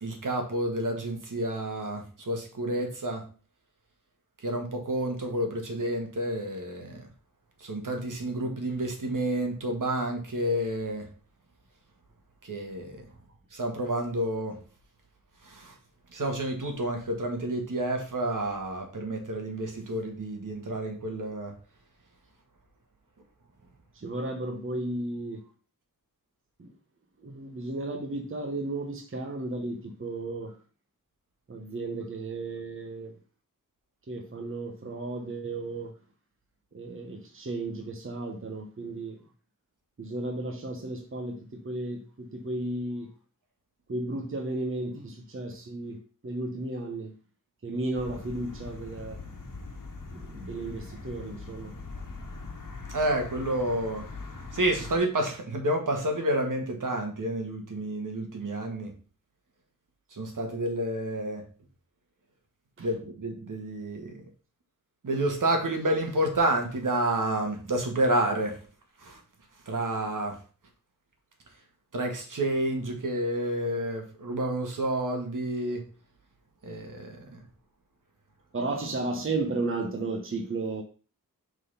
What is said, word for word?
il capo dell'agenzia sulla sicurezza, che era un po' contro quello precedente. Ci sono tantissimi gruppi di investimento, banche che stanno provando, stanno facendo di tutto anche tramite gli E T F a permettere agli investitori di, di entrare in quel... Ci vorrebbero poi, bisognerebbe evitare dei nuovi scandali, tipo aziende che, che fanno frode o exchange che saltano, quindi bisognerebbe lasciarsi alle spalle tutti quei, tutti quei, quei brutti avvenimenti successi negli ultimi anni che minano la fiducia delle, degli investitori, insomma. Eh, quello... Sì, sono stati pass... ne abbiamo passati veramente tanti eh, negli ultimi, negli ultimi anni. Ci sono stati delle... De, de, degli... degli ostacoli belli importanti da, da superare tra, tra exchange che rubavano soldi. Eh... Però ci sarà sempre un altro ciclo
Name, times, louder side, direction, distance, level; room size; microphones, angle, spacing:
voice 1, 0.0-3.3 4.4-7.1 7.6-11.1 12.4-13.0 13.5-14.6 15.4-15.7 16.1-21.5 52.9-54.1 54.5-58.9 60.1-61.4 62.8-64.2 65.0-68.6 69.0-69.2 69.7-70.4 71.9-75.8 76.6-77.2, right 1 dB, 70° right, 1.8 m, -29 dB
voice 2, 23.9-25.4 26.6-26.7 27.2-30.5 31.5-33.2 34.1-35.9 36.7-39.2 40.0-43.1 43.9-46.0 46.2-47.1 47.6-49.2 50.1-51.7 62.8-62.9 78.5-80.8, right 2 dB, 40° right, 1.1 m, -34 dB
sound 1, 47.9-55.0, left 3 dB, 75° left, 1.6 m, -42 dB
6.3 x 4.0 x 5.5 m
wide cardioid pair, 85°, 33 cm